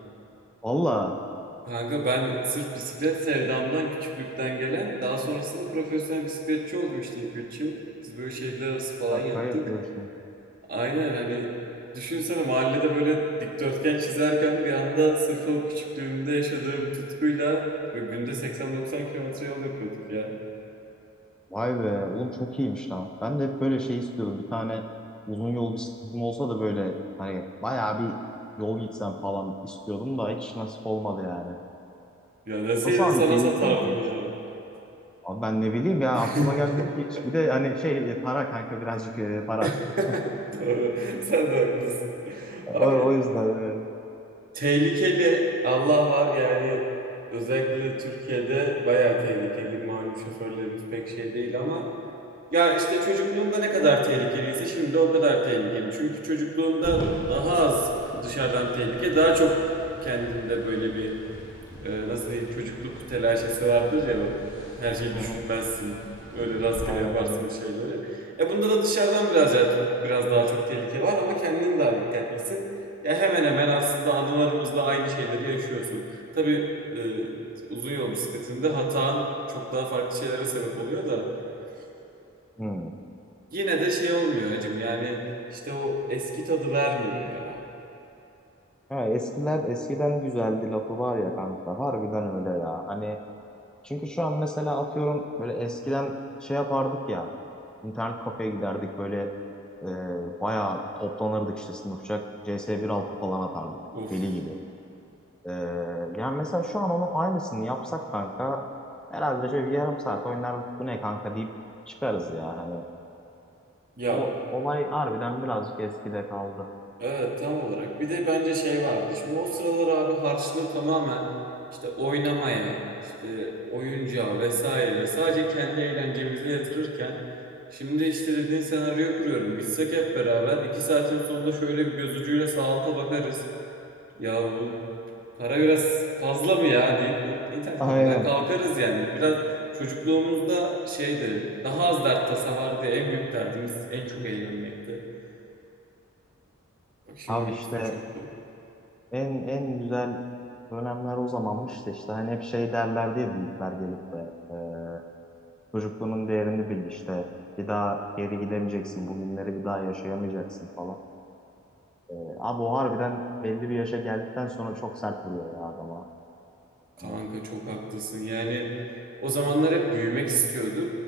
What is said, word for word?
Valla. Kanka ben sırf bisiklet sevdamdan küçüklükten gelen daha sonrasında profesyonel bisikletçi oldum işte iki üç yıl. Biz böyle şehirler arası falan Şaka yaptık. yapıyorsun. Aynen hani düşünsene mahallede böyle dikdörtgen çizerken bir anda sırf o küçüklüğümde yaşadığım tutkuyla böyle günde seksen doksan kilometre yol yapıyorduk ya. Vay be. Oğlum çok iyiymiş lan. Ben de hep böyle şey istiyordum. Bir tane uzun yol bisikletim olsa da böyle hani bayağı bir yol gitsem falan istiyordum da hiç nasip olmadı yani. Ya Nasıl nasıl abi sana keyifli satardım o miydi? zaman. Abi ben ne bileyim ya aklıma gelmedi ki hiç. Bir de hani şey e, para kanka birazcık e, para. Doğru. Sen de haklısın. O, o Abi yüzden evet. tehlikeli Allah var yani özellikle de Türkiye'de bayağı tehlikeli. Malum şoförlerimiz pek şey değil ama ya işte çocukluğunda ne kadar tehlikeliyse şimdi o kadar tehlikeli. Çünkü çocukluğunda daha az dışarıdan tehlike, daha çok kendinde böyle bir e, nasıl diyeyim çocukluk telaşesi vardır ya, her şeyi Hı hı. düşünmezsin. Öyle rastgele Aynen yaparsın öyle. bir şeyleri. E bunda da dışarıdan biraz biraz daha çok tehlike var ama kendin daha dikkatlisin. Ya hemen hemen aslında anılarımızda aynı şeyleri yaşıyorsun. Tabii e, uzun yol bisikletinde hatan çok daha farklı şeylere sebep oluyor da Hı. yine de şey olmuyor hacım, yani işte o eski tadı vermiyor ya. Ha, eskiler eskiden güzeldi lafı var ya kanka. Harbiden öyle ya. Hani çünkü şu an mesela atıyorum böyle eskiden şey yapardık ya. İnternet kafeye giderdik böyle e, bayağı toplanırdık işte sınıfçak C S bir nokta altı falan atardık. Uf. Deli gibi. E, Yani mesela şu an onun aynısını yapsak kanka herhalde şöyle bir yarım saat oynar bu ne kanka deyip çıkarız ya. Hani Ya o olay harbiden birazcık eskide kaldı. evet, tam olarak. Bir de bence şey vardı. Şimdi o sıralar abi harçlığı tamamen işte oynamaya, işte oyuncağa vesaire sadece kendi eğlencemize yatırırken şimdi işte dediğin senaryo kuruyorum. Gitsek hep beraber iki saatin sonunda şöyle bir göz ucuyla sağa alta bakarız. Ya bu para biraz fazla mı ya deyip yeter kanka Aynen. kalkarız yani. Biraz çocukluğumuzda şeydi, daha az dert tasa vardı. En büyük derdimiz en çok eğlenmekti. Bak Abi şimdi işte çocukluğu. En en güzel dönemler o zamanmış da işte hani hep şey derler diye büyükler gelip de e, çocukluğunun değerini bil işte bir daha geri gidemeyeceksin bugünleri bir daha yaşayamayacaksın falan. E, Abi o harbiden belli bir yaşa geldikten sonra çok sert vuruyor ya adama. Kanka çok haklısın. Yani o zamanlar hep büyümek istiyorduk.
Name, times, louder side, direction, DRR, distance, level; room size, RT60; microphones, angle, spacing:
voice 1, 0.6-1.2 9.1-10.1 21.5-24.8 25.3-28.2 28.6-31.6 32.8-33.9 35.2-39.7 42.7-43.8 65.1-65.5 66.9-67.5 82.6-82.9 88.9-93.2 93.8-96.1 96.4-97.3 97.8-99.3 99.8-103.8 104.1-104.6 105.4-108.6 109.1-111.5 111.9-112.8 114.1-116.7 137.8-138.3 147.3-148.0 149.1-150.2 150.7-155.0 155.7-157.3 157.6-160.4 160.8-161.0 162.1-166.0 167.0-167.2, equal, 5° left, 3 dB, 0.7 m, -29 dB
voice 2, 1.7-7.8 8.0-9.6 10.7-11.5 11.9-17.7 17.9-20.3 32.5-34.3 36.1-36.6 39.6-43.1 44.6-46.8 47.3-51.9 52.5-57.9 58.2-59.6 60.0-61.1 61.8-64.4 64.8-66.0 66.3-72.6 73.0-76.1 76.3-76.6 76.9-77.4 77.7-81.3 82.6-82.7 83.5-85.2 85.5-87.6 103.9-104.1 114.0-114.2 117.0-121.3 121.8-122.8 123.2-127.2 127.7-133.4 134.2-134.7 135.4-135.9 136.2-139.4 139.8-145.0 147.2-147.8 167.0-168.7 169.2-170.9, right 2 dB, 45° right, 0 dB, 1.6 m, -26 dB
sound 1, 56.8-66.9, equal, 25° left, 3.2 m, -40 dB
24.0 x 11.5 x 3.5 m, 2.8 s
head